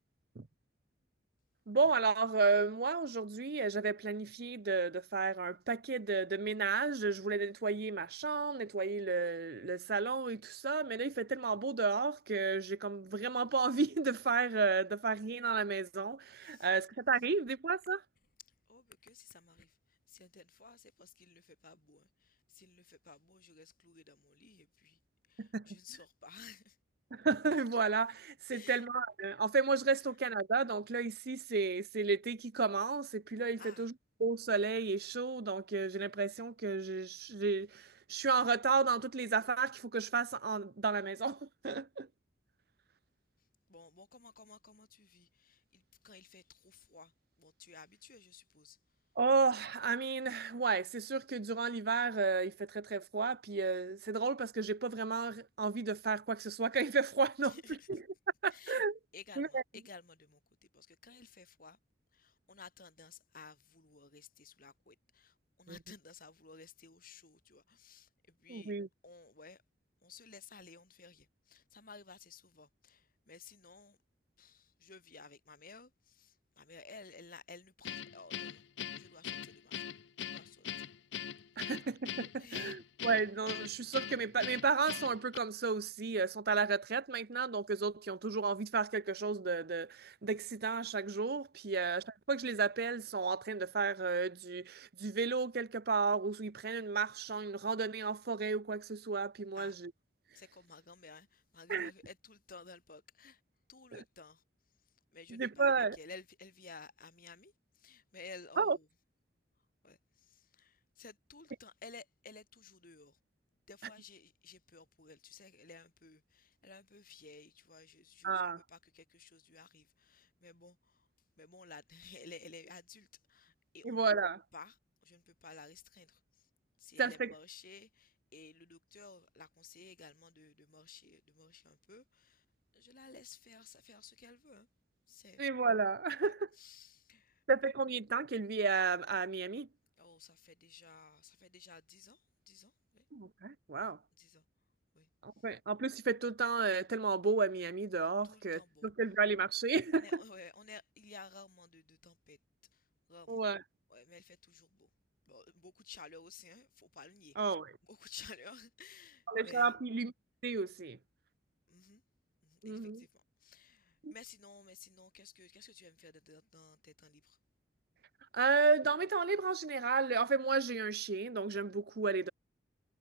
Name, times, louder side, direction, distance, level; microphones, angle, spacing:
voice 1, 1.7-18.0 25.4-25.7 27.1-33.9 34.2-42.1 49.2-58.0 58.4-58.9 59.4-59.6 65.7-65.8 68.5-68.9 81.6-99.9 101.7-101.9 105.3-106.0 108.6-108.8 118.2-118.6 123.8-124.4 127.0-127.3 135.4-136.4 137.5-139.7 143.1-144.0 145.2-150.2 153.3-153.6 157.4-157.7 159.3-160.1 160.4-161.0 162.6-163.0 164.0-164.1 168.3-172.3, right 4 dB, 55° right, 0.7 m, -32 dB
voice 2, 16.4-16.8 18.5-25.0 25.3-26.8 28.5-28.8 30.1-30.2 33.6-33.9 43.7-47.1 47.4-48.8 57.4-58.0 58.5-58.8 59.1-61.8 62.1-68.7 69.0-69.6 70.0-74.0 74.4-78.6 79.0-79.9 80.2-80.9 81.6-81.8 82.4-82.8 91.7-91.8 99.5-99.8 100.3-103.4 103.7-104.4 104.8-108.9 109.8-113.2 113.7-121.1 121.4-124.8 125.0-126.5 126.8-132.4 132.7-134.7 135.1-135.4 136.2-137.4 140.0-143.0 144.2-144.4 144.9-145.5 147.9-148.9 149.9-152.4 152.7-153.5 153.9-154.9 155.2-157.5 157.9-159.7 161.7-162.0 162.4-167.4, left 4 dB, 50° left, 3.2 m, -55 dB
Guitar, 77.8-85.4, left 9 dB, 75° left, 0.5 m, -42 dB
head